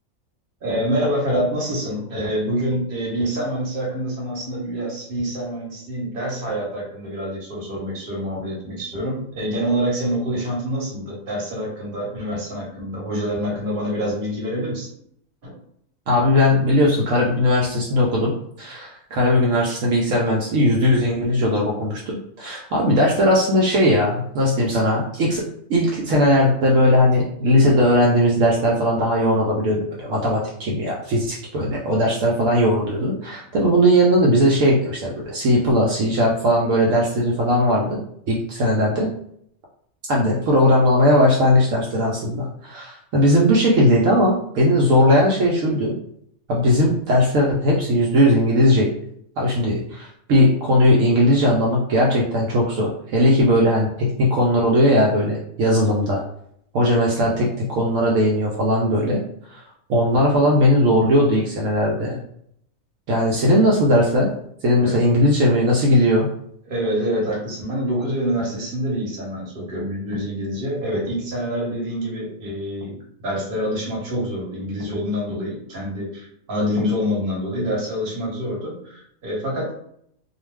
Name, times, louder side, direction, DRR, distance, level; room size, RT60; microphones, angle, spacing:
voice 1, 0.6-14.9 15.4-15.5 64.8-65.0 66.7-79.7, equal, 45° right, -4 dB, 1.1 m, -26 dB
voice 2, 16.1-18.3 18.6-25.4 25.7-38.0 38.3-39.1 40.1-45.9 46.5-48.9 49.4-56.2 56.7-59.2 59.5-59.6 59.9-62.2 63.1-64.3 64.6-66.3, equal, 75° right, -3 dB, 1.0 m, -18 dB
2.4 x 2.3 x 3.2 m, 0.70 s
omnidirectional pair, 1.4 m